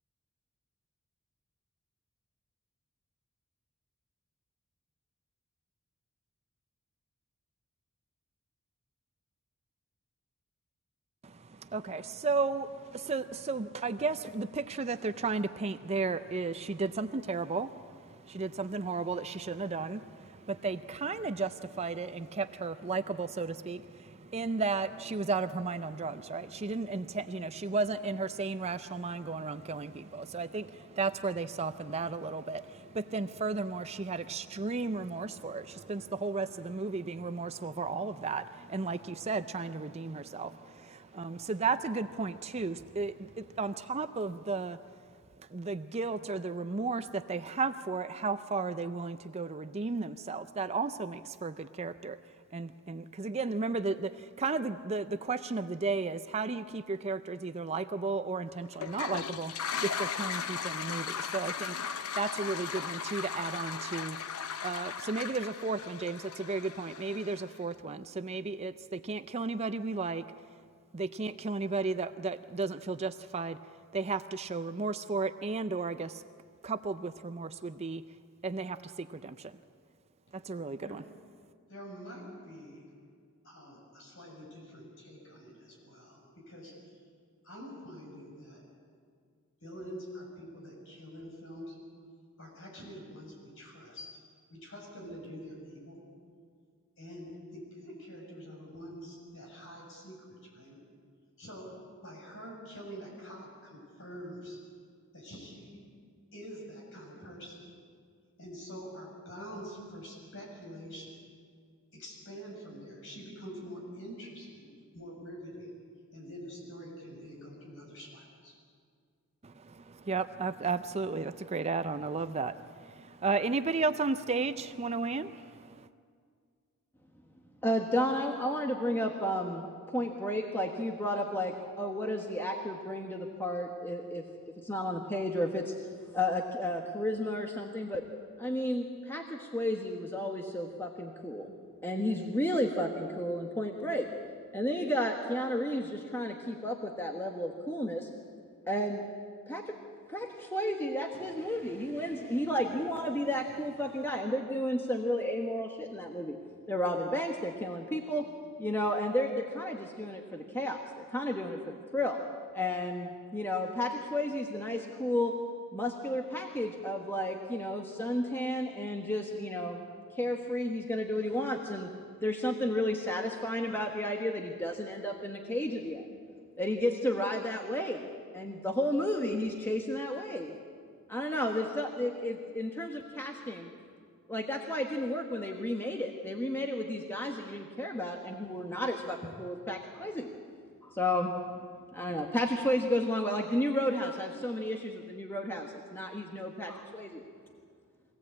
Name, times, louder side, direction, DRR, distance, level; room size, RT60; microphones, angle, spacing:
voice 1, 11.2-44.8 45.5-52.2 52.5-59.5 59.8-61.8 62.1-64.2 64.6-70.3 70.9-73.6 73.9-76.2 76.6-78.0 78.4-79.6 80.3-81.0 119.4-125.9, right 4 dB, 30° right, 11 dB, 0.5 m, -34 dB
Toilet flush, 58.7-67.6, left 7 dB, 80° left, 0.7 m, -37 dB
voice 2, 81.7-82.8 83.4-86.7 87.4-88.6 89.6-91.8 92.4-94.2 94.5-96.0 97.0-100.8 101.4-104.6 105.1-105.8 106.3-107.7 108.4-111.1 111.9-114.7 114.9-115.7 116.1-118.6, equal, 60° left, -1 dB, 7.1 m, -46 dB
voice 3, 127.6-134.2 134.6-135.7 136.1-138.0 138.4-141.5 141.8-144.1 144.5-148.1 148.7-149.0 149.5-149.7 150.1-156.4 156.7-158.2 158.6-162.2 162.5-165.3 165.7-169.8 170.2-171.9 172.2-176.1 176.6-178.1 178.3-180.5 181.1-183.7 184.3-190.3 190.8-191.3 191.9-197.2, left 1 dB, 10° left, 2 dB, 1.3 m, -32 dB
23.5 x 17.5 x 8.5 m, 2.1 s
head